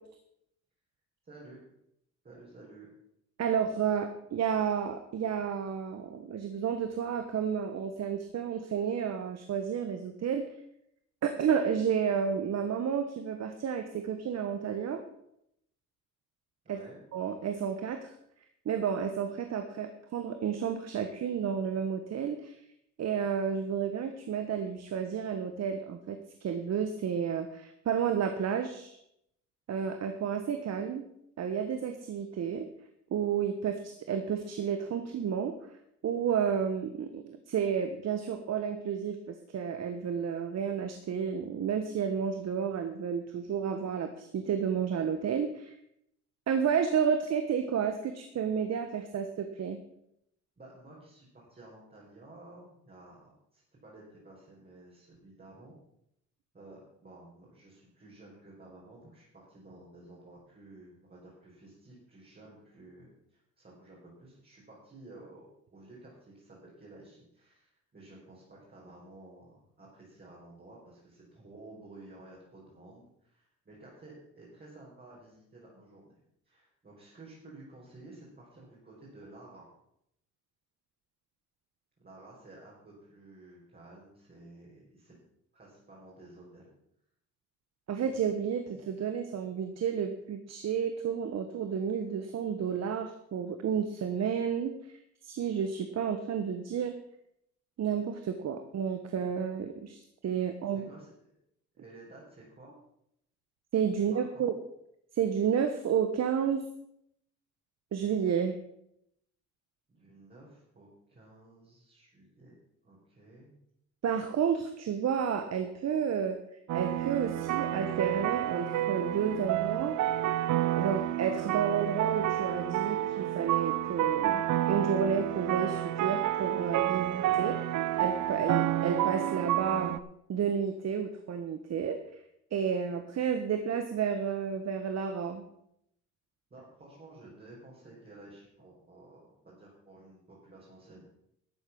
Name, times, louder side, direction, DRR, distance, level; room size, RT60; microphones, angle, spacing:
voice 1, 1.2-1.6 2.2-2.9 16.6-17.0 50.6-55.7 56.5-65.4 65.7-79.6 82.0-85.1 85.5-86.7 100.4-101.1 101.7-102.7 104.1-104.5 109.9-112.5 112.8-113.5 136.5-141.0, right 2 dB, 30° right, -6 dB, 5.0 m, -53 dB
voice 2, 3.4-10.5 11.2-15.0 16.7-16.8 17.1-18.1 18.6-22.6 23.0-29.0 29.7-31.0 31.4-32.7 33.1-35.5 36.0-45.7 46.5-49.8 87.9-96.9 97.8-100.9 103.7-104.5 105.1-106.7 107.9-108.5 114.0-116.4 116.7-120.0 120.8-127.6 128.0-130.0 130.3-132.0 132.5-135.4, right 7 dB, 60° right, 7 dB, 1.2 m, -31 dB
sound 1, 116.7-130.0, right 13 dB, 75° right, 0.7 m, -30 dB
12.5 x 8.4 x 6.0 m, 0.76 s
cardioid pair, 90°, 30 cm